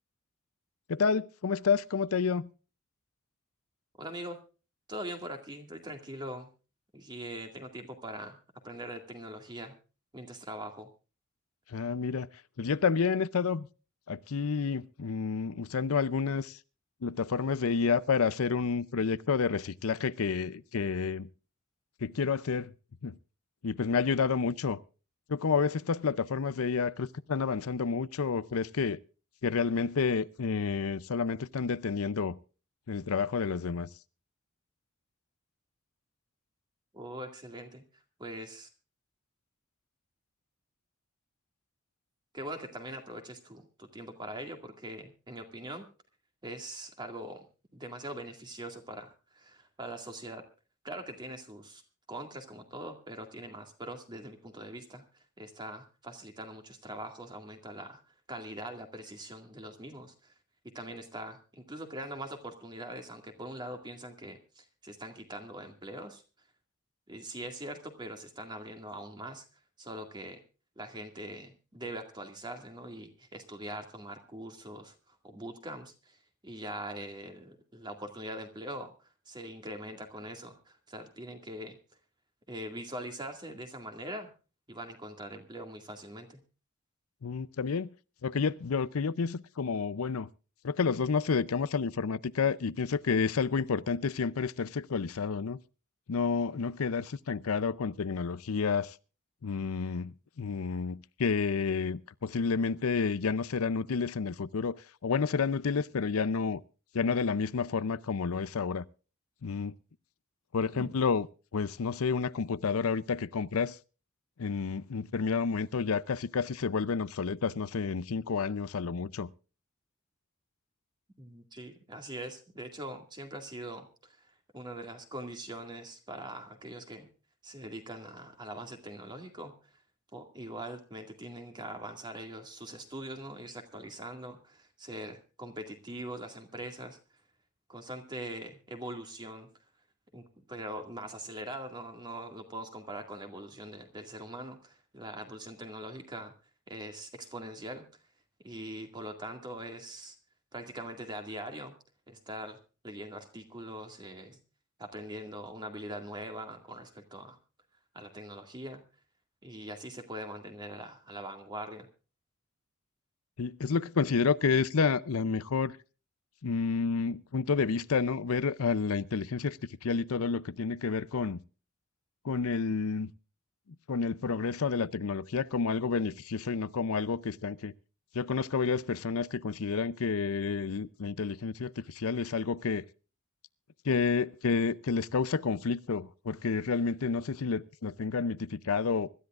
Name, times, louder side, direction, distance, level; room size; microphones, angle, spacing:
voice 1, 0.9-2.5 11.7-12.3 12.6-13.7 14.1-16.6 17.0-21.3 22.0-22.7 23.0-23.1 23.6-24.8 25.3-29.0 29.4-32.4 32.9-33.9 87.2-87.9 88.2-90.3 90.6-95.6 96.1-99.0 99.4-106.6 106.9-108.8 109.4-109.7 110.5-111.3 111.5-113.8 114.4-119.3 163.4-165.8 166.4-171.4 172.2-173.1 173.9-177.7 178.1-182.9 183.8-189.1, left 5 dB, 75° left, 0.5 m, -30 dB
voice 2, 4.0-4.4 4.9-6.5 6.9-8.4 8.6-9.7 10.1-10.9 36.9-38.7 42.3-45.9 46.4-47.5 47.7-50.4 50.8-51.8 52.1-55.0 55.4-58.0 58.3-60.3 60.7-66.2 67.1-69.4 69.8-70.4 70.8-78.9 79.3-81.8 82.5-84.3 84.7-86.4 110.7-111.0 121.2-127.1 127.4-129.7 130.1-137.0 137.7-139.5 140.1-146.3 146.7-147.9 148.4-150.2 150.5-151.8 152.1-152.6 152.8-154.4 154.8-157.4 157.9-158.8 159.4-161.9, right 1 dB, 20° right, 2.1 m, -42 dB
25.0 x 13.0 x 2.4 m
head